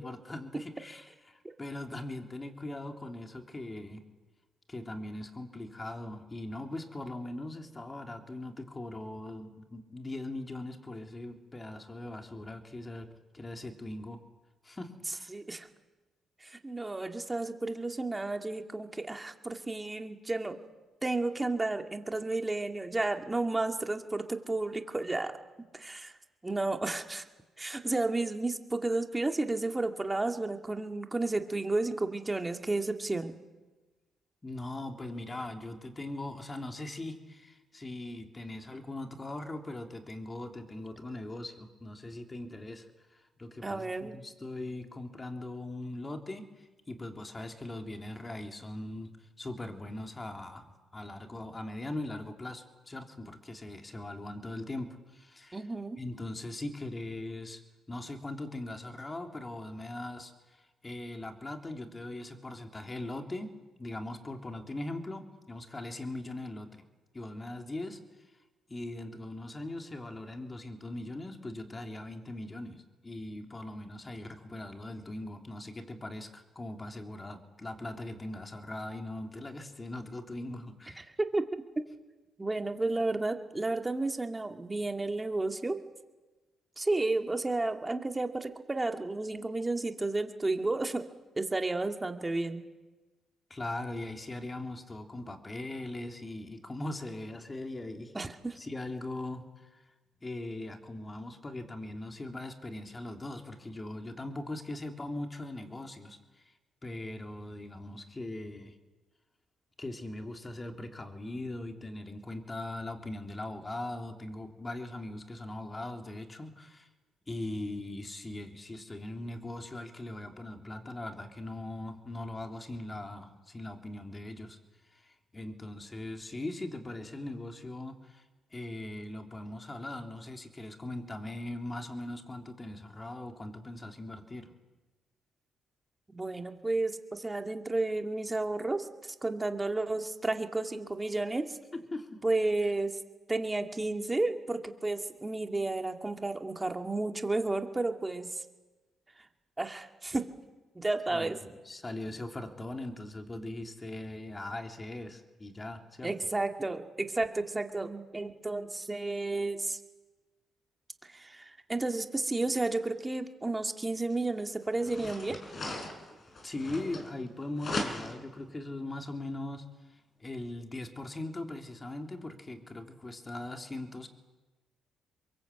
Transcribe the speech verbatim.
importante, pero también tener cuidado con eso que, que también es complicado. Y no, pues por lo menos estaba barato y no te cobró diez millones por ese pedazo de basura que, era- que era ese Twingo. Sí. No, yo estaba súper ilusionada. Yo dije como que, ah, por fin, ya no tengo que andar en Transmilenio, ya no más transporte público, ya. No. O sea, mis, mis pocas aspiraciones se fueron por la basura con, con ese Twingo de cinco millones. Qué decepción. No, pues mira, yo te tengo, o sea, no sé si, si tenés algún otro ahorro, pero te tengo, te tengo otro negocio. No sé si te interesa. Lo que A pasa es que yo ver. estoy comprando un lote y pues vos sabes que los bienes raíz son súper buenos a, a largo, a mediano y largo plazo, ¿cierto? Porque se, se evalúan todo el tiempo. Ujú. Entonces, si querés, no sé cuánto tengas ahorrado, pero vos me das eh, la plata y yo te doy ese porcentaje del lote. Digamos, por ponerte un ejemplo, digamos que vale cien millones el lote y vos me das diez y dentro de unos años se valora en doscientos millones, pues yo te daría veinte millones y por lo menos ahí recuperarlo del Twingo. No sé qué te parezca, como para asegurar la plata que tengas ahorrada y no te la gasté en otro Twingo. Bueno, pues la verdad, la verdad me suena bien el negocio. Sí, o sea, aunque sea para recuperar los cinco milloncitos del Twingo, estaría bastante bien. Claro, y ahí sí haríamos todo con papeles y, y cómo se debe hacer y ahí si algo eh, acomodamos para que también nos sirva de experiencia a los dos, porque yo, yo tampoco es que sepa mucho de negocios, pero digamos que, que sí me gusta ser precavido y tener en cuenta la opinión del abogado. Tengo varios amigos que son abogados, de hecho, y si, si estoy en un negocio al que le voy a poner plata, la verdad que no, no lo hago sin la, sin la opinión de ellos. Entonces, sí, si te parece el negocio, eh, lo podemos hablar. No sé si quieres comentarme más o menos cuánto tenés ahorrado o cuánto pensás invertir. Bueno, pues, o sea, dentro de mis ahorros, contando los trágicos cinco millones, pues tenía quince porque pues mi idea era comprar un carro mucho mejor, pero pues, ah, ya sabes. Salió, salió ese ofertón, entonces vos dijiste, ah, ese es, y ya, ¿cierto? Exacto, exacto, exacto. Entonces, entonces, pues sí, o sea, yo creo que unos quince millones te parecerían bien. Sí, ahí podemos hablar. Yo creo que eso es más o menos el diez por ciento precisamente porque creo que cuesta ciento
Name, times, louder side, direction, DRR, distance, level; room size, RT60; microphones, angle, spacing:
voice 1, 0.0-4.0 4.7-13.1 13.3-14.2 14.6-15.3 34.4-55.6 56.0-57.6 57.9-63.5 63.8-66.8 67.1-68.3 68.7-81.1 93.5-98.1 98.5-99.8 100.2-106.4 106.8-108.7 109.8-116.9 117.3-124.6 124.9-128.2 128.5-134.5 141.7-142.2 151.1-156.1 166.4-169.7 169.9-174.1, left 1 dB, 20° left, 4 dB, 3.3 m, -40 dB
voice 2, 15.3-15.7 16.4-20.6 21.0-25.3 25.7-26.1 26.4-27.2 27.6-33.4 43.6-44.2 55.5-56.0 81.3-81.4 81.8-81.9 82.4-85.8 86.8-91.0 91.4-92.6 98.1-98.6 136.1-141.6 142.2-142.9 143.3-148.4 149.6-150.2 150.7-151.4 156.0-159.8 161.1-165.4, right 2 dB, 15° right, 5 dB, 2.3 m, -32 dB
sound 1, 164.1-164.2 164.8-167.3 167.6-168.3, left 2 dB, 40° left, 6.1 m, -38 dB
28.0 x 23.0 x 8.3 m, 1.2 s
cardioid pair, 90°, 0 cm